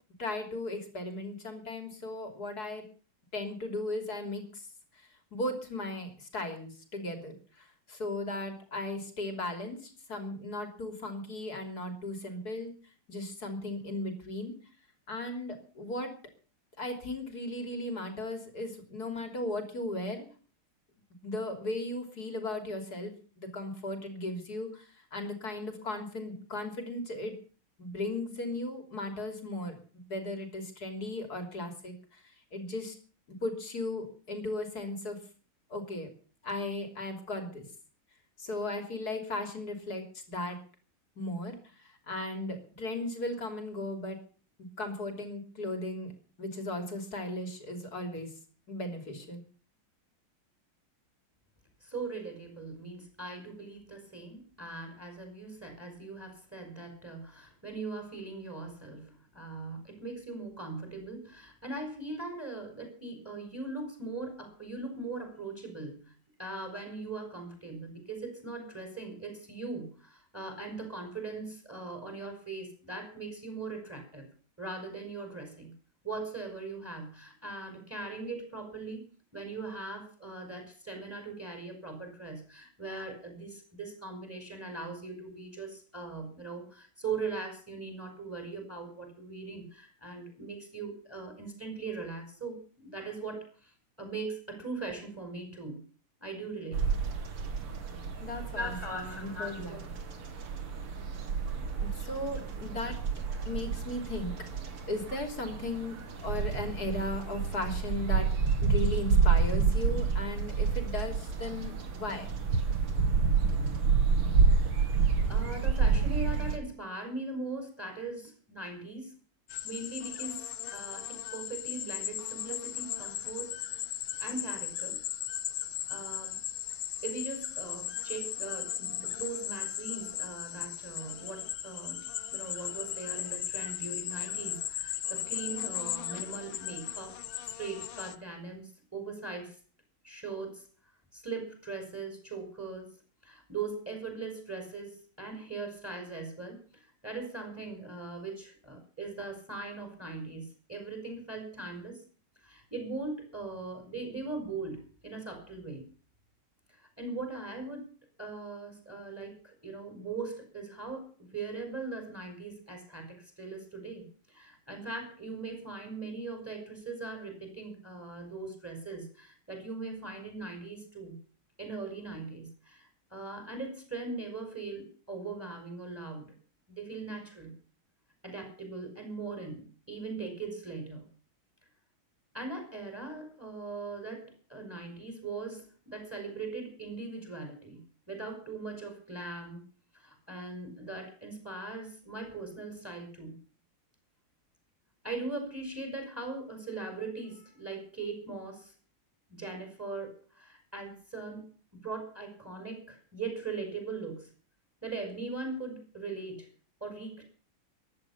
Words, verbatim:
try to experiment sometimes. So what I tend to do is I mix both my styles together so that I stay balanced, some not too funky and not too simple, just something in between. And what I think really, really matters is no matter what you wear, the way you feel about yourself, the comfort it gives you, and the kind of confident confidence it brings in you matters more, whether it is trendy or classic. It just puts you into a sense of, okay, I I've got this. So I feel like fashion reflects that more, and trends will come and go, but comforting clothing, which is also stylish, is always beneficial. So relatable means I do believe the same. And as have you said, as you have said that uh, when you are feeling yourself, uh, it makes you more comfortable. And I feel that uh, that pe- uh, you looks more up, you look more approachable uh, when you are comfortable, because it's not dressing, it's you, uh, and the confidence uh, on your face that makes you more attractive rather than your dressing whatsoever you have, and carrying it properly when you have uh, that stamina to carry a proper dress, where this this combination allows you to be just uh, you know so relaxed, you need not to worry about what you're wearing, and makes you uh, instantly relaxed. So that is what uh, makes a true fashion for me too. I do relate. That's That's awesome. I'm awesome. so I'm glad. so So that makes me think, is there something or an era of fashion that really inspires you? And if it does, then why? Uh, the fashion era that inspired me the most, that is nineties, mainly because uh, it perfectly blended simplicity, comfort, and character. Uh, if we just uh, check uh, th- those magazines uh, that uh, what uh, you know what was there in the trend during nineties, the clean uh, minimal makeup, straight cut denims, oversized shirts, slip dresses, chokers, those effortless dresses and hairstyles as well. That is something uh, which uh, is the sign of nineties. Everything felt timeless. It bold, uh, they, they were bold in a subtle way. And what I would uh, s- uh, like, you know, most is how wearable the nineties aesthetic still is today. In fact, you may find many of the actresses are repeating uh, those dresses that you may find in nineties too, in early nineties. Uh, and its trend never feel overwhelming or loud. They feel natural, adaptable, and modern, even decades later. And an era uh, that uh, nineties was that celebrated individuality without too much of glam, and that inspires my personal style too. I do appreciate that how uh, celebrities like Kate Moss, Jennifer Aniston brought iconic yet relatable looks that everyone could relate or recreate.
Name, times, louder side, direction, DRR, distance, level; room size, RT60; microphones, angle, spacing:
voice 1, 0.2-2.8 3.3-4.7 4.9-12.7 13.1-14.5 15.1-16.1 16.8-20.3 21.2-27.3 27.8-29.8 30.1-33.0 33.4-35.2 35.7-36.1 36.4-37.6 38.4-40.6 41.2-44.2 44.6-46.1 46.4-48.3 48.7-49.4 98.2-99.8 101.8-103.0 103.4-104.3 104.9-108.3 108.6-112.3, left 1 dB, 45° left, 6 dB, 3.7 m, -36 dB
voice 2, 51.8-74.3 74.6-75.7 76.0-79.1 79.3-93.7 94.0-95.8 96.2-96.9 98.5-99.8 103.3-103.5 114.8-115.0 115.3-119.1 119.6-123.6 124.2-125.0 125.9-126.4 127.0-132.0 132.3-137.2 137.6-139.6 140.0-140.6 141.1-142.9 143.2-152.0 152.4-155.9 156.8-157.8 158.2-171.2 171.6-176.3 176.7-177.5 178.2-181.0 182.3-187.8 188.1-189.6 189.9-193.3 195.0-198.7 199.3-204.3 204.8-206.5 206.8-207.2, right 3 dB, 5° right, 5 dB, 5.0 m, -40 dB
sound 1, 96.7-116.6, right 5 dB, 85° right, 2.9 m, -29 dB
sound 2, 119.5-138.2, left 12 dB, 85° left, 1.9 m, -37 dB
15.5 x 11.0 x 7.2 m, 0.41 s
omnidirectional pair, 2.4 m